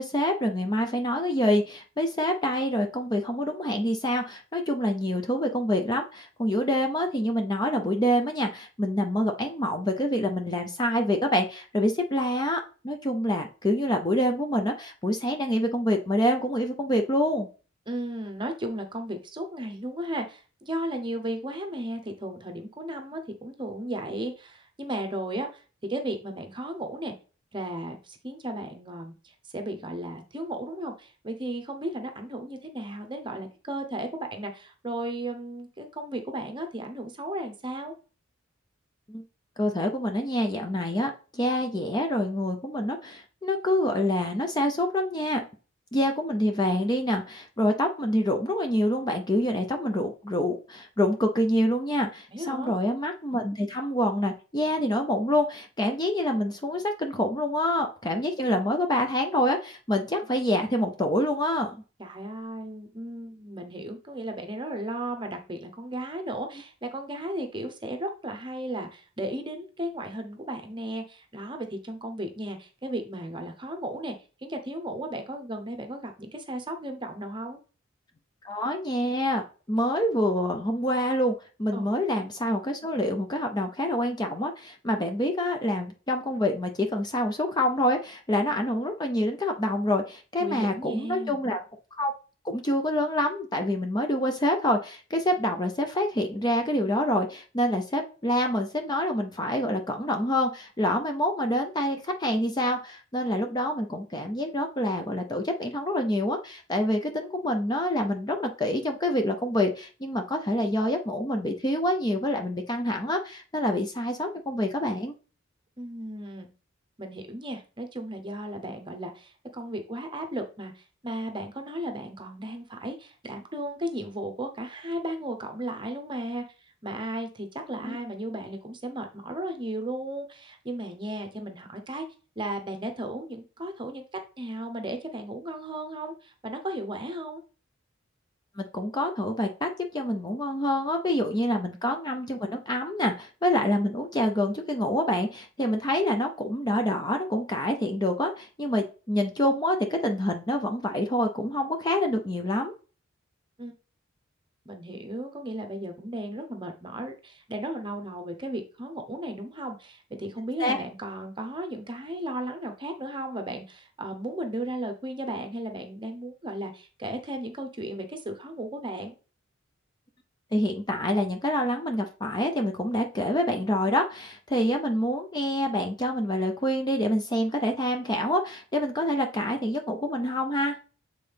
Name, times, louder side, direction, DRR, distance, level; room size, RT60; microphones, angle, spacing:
voice 1, 0.0-17.5 39.1-39.2 39.6-45.4 45.9-61.8 78.4-79.4 79.7-81.3 81.6-91.6 91.9-92.1 92.4-115.1 127.8-128.0 138.6-152.7 160.6-160.8 170.5-180.8, left 1 dB, 20° left, 5 dB, 0.6 m, -26 dB
voice 2, 17.9-25.6 25.9-27.1 27.5-37.9 52.3-52.7 62.0-74.1 74.4-77.6 81.7-81.9 90.4-91.4 115.8-116.5 117.0-132.0 132.4-134.0 134.4-137.4 141.3-141.5 153.6-153.7 154.7-169.2, right 1 dB, 25° right, 6 dB, 0.9 m, -35 dB
7.6 x 3.9 x 3.4 m, 0.35 s
head